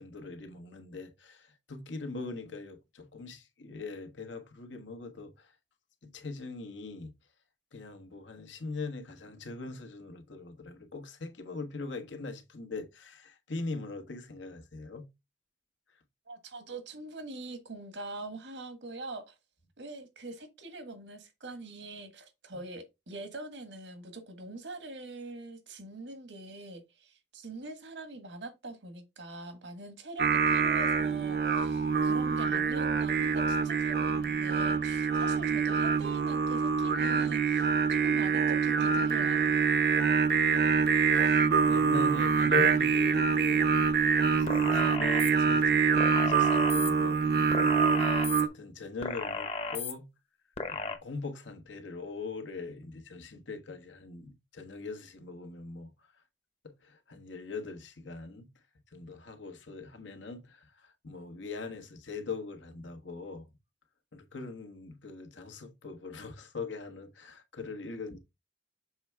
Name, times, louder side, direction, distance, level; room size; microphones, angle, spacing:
voice 1, 0.0-5.5 6.0-7.1 7.7-15.1 40.5-44.0 44.4-50.1 50.7-55.9 56.8-58.5 58.9-63.5 64.1-68.2, left 3 dB, 85° left, 1.3 m, -42 dB
voice 2, 16.3-19.3 19.8-39.5, right 2 dB, 75° right, 1.5 m, -43 dB
Singing, 30.2-48.5, right 5 dB, 55° right, 0.7 m, -25 dB
sound 1, 44.5-45.3 46.0-46.9 47.5-48.4 49.0-49.9 50.6-51.0, left 4 dB, 35° left, 0.9 m, -35 dB
7.1 x 4.5 x 3.5 m
head